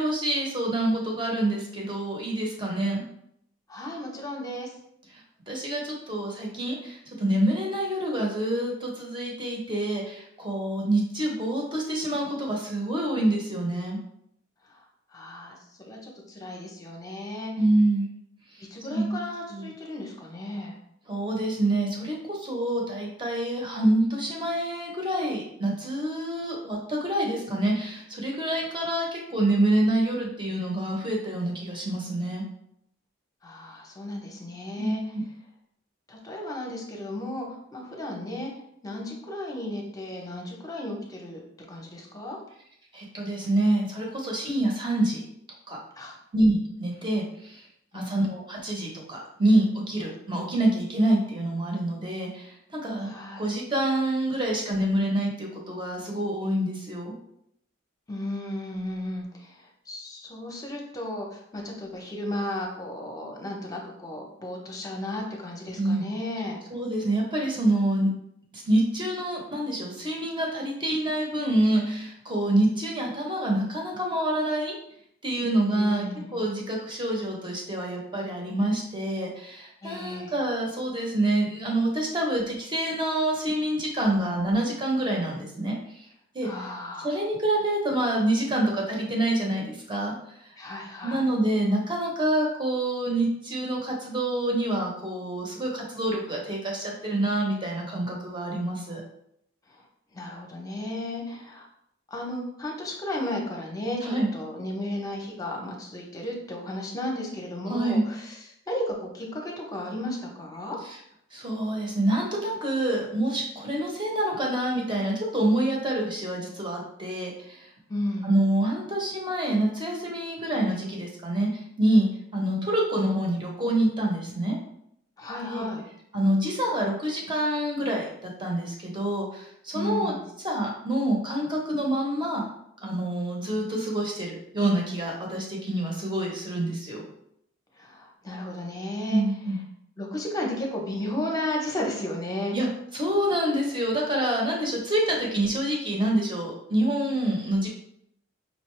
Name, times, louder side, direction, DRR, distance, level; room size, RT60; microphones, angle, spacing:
voice 1, 0.0-3.0 5.1-5.2 5.5-14.0 17.6-18.1 18.9-19.2 19.5-19.7 21.1-32.4 34.8-35.0 42.9-45.2 45.7-45.8 46.3-47.6 47.9-53.1 53.4-57.1 65.7-66.0 66.7-68.1 68.5-74.8 75.2-76.1 76.3-85.7 86.3-86.5 87.0-90.2 91.0-99.0 104.0-104.3 107.6-108.0 111.3-117.7 118.2-124.6 125.4-125.7 126.1-132.4 132.8-137.0 139.1-139.6 142.5-147.7, right 1 dB, 25° right, -1 dB, 0.9 m, -27 dB
voice 2, 3.7-4.7 15.1-17.5 18.7-20.8 33.4-35.0 36.1-37.5 37.7-38.5 38.8-41.4 41.7-42.4 46.0-46.2 47.9-48.1 53.0-53.5 58.1-59.6 59.9-66.6 75.7-76.5 79.8-80.3 86.4-87.2 90.6-91.2 100.1-101.7 102.1-108.4 108.7-110.8 117.9-118.4 125.2-125.8 129.7-130.3 137.8-139.2 140.0-142.5, left 1 dB, 20° left, 0 dB, 0.8 m, -34 dB
5.3 x 2.6 x 3.2 m, 0.73 s
head